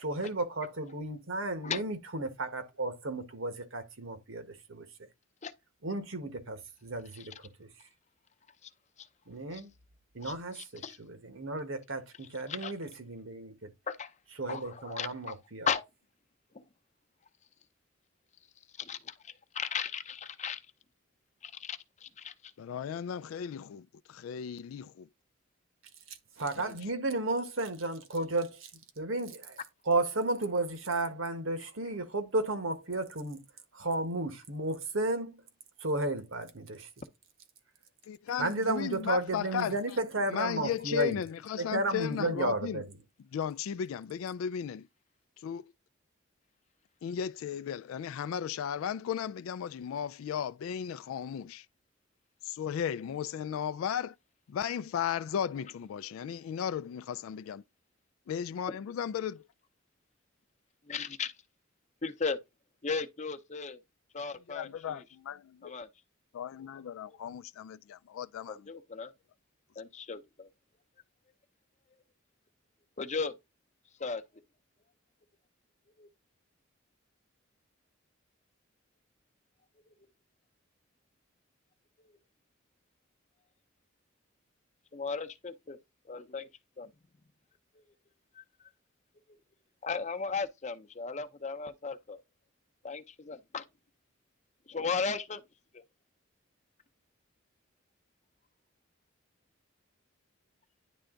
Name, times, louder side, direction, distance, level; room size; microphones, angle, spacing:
voice 1, 0.0-4.9 5.8-7.3 7.6-7.7 9.3-9.7 10.1-13.7 14.3-15.7 26.4-28.7 29.0-29.6 29.8-33.4 33.7-35.4 35.8-36.9 38.4-41.3 41.6-43.0, right 2 dB, 75° right, 1.4 m, -33 dB
voice 2, 10.2-11.0 12.5-12.7 13.9-14.1 14.5-15.4 15.7-15.8 18.8-20.6 21.4-22.5 58.7-58.8 60.9-61.3 62.0-62.4 62.8-63.8 64.1-65.0 65.6-65.9 67.0-67.2 68.5-69.1 69.8-70.5 73.0-73.3 74.0-74.2 76.0-76.1 82.1-82.2 84.9-85.8 86.1-86.5 86.8-86.9 88.4-88.5 89.8-92.2 92.8-93.6 94.7-95.4, left 5 dB, 35° left, 0.6 m, -36 dB
voice 3, 22.6-25.1 26.6-26.9 38.1-40.0 40.3-42.9 43.3-44.9 45.4-45.6 47.0-51.7 52.4-54.1 54.5-57.6 58.3-59.4 64.5-65.8 66.3-68.7, left 8 dB, 85° left, 0.3 m, -35 dB
10.0 x 3.4 x 3.8 m
head